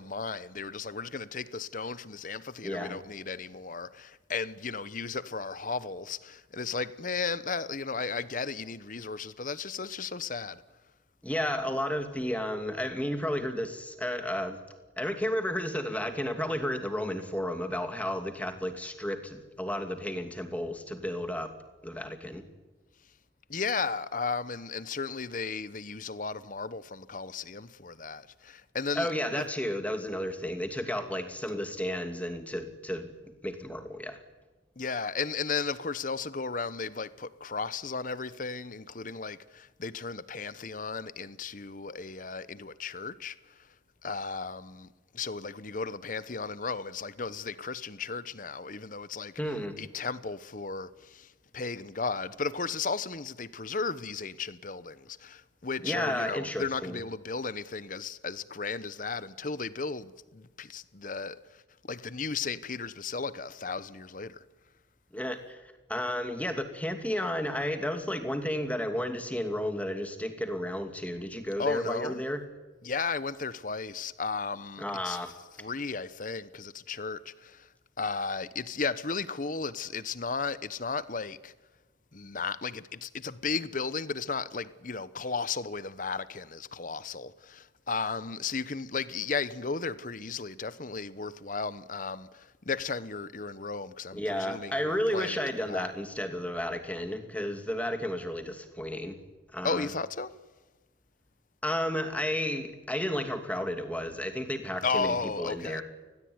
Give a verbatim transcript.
mind. They were just like, we're just going to take the stones from this amphitheater yeah. we don't need anymore and, you know, use it for our hovels. And it's like, man, that, you know, I, I get it. You need resources, but that's just, that's just so sad. Yeah. A lot of the, um, I mean, you probably heard this, uh, uh, I can't remember if I heard this at the Vatican. I probably heard it at the Roman Forum about how the Catholics stripped a lot of the pagan temples to build up the Vatican. Yeah, um, and, and certainly they, they used a lot of marble from the Colosseum for that. And then oh yeah, that too. That was another thing. They took out like some of the stands and to, to make the marble. Yeah. Yeah, and, and then of course they also go around. They've like put crosses on everything, including like they turn the Pantheon into a uh, into a church. Um, so like when you go to the Pantheon in Rome, it's like, no, this is a Christian church now, even though it's like mm. a temple for pagan gods. But of course, this also means that they preserve these ancient buildings, which yeah, are, you know, they're not going to be able to build anything as, as grand as that until they build the, like the new Saint Peter's Basilica a thousand years later. Yeah. Um, yeah, the Pantheon, I, that was like one thing that I wanted to see in Rome that I just didn't get around to. Did you go there oh, while no. you were there? Yeah, I went there twice. Um, ah. It's free, I think, because it's a church. Uh, it's yeah, it's really cool. It's it's not it's not like not like it, it's it's a big building, but it's not like, you know, colossal the way the Vatican is colossal. Um, so you can like yeah, you can go there pretty easily. Definitely worthwhile. Um, next time you're you're in Rome, because I'm yeah, presuming I really wish I had done that instead of the Vatican, because the Vatican was really disappointing. Um, oh, you thought so? Um, I I didn't like how crowded it was. I think they packed too oh, many people okay. in there.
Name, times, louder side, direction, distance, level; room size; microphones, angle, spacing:
voice 1, 0.0-10.6 23.5-29.1 29.3-29.5 34.8-43.7 44.0-44.9 45.1-49.3 49.8-61.6 61.9-64.4 71.6-72.2 72.8-75.2 75.6-77.7 78.0-81.5 82.1-95.4 95.7-95.9 99.6-100.3 104.8-105.8, left 4 dB, 45° left, 1.0 m, -35 dB
voice 2, 2.6-3.0 11.2-14.6 15.0-21.5 21.8-22.4 29.0-33.1 33.4-34.2 49.4-49.7 55.8-57.0 65.1-72.4 74.8-75.3 94.1-99.2 99.5-99.9 101.6-105.8, left 1 dB, 10° left, 2.6 m, -32 dB
28.5 x 21.0 x 9.6 m
head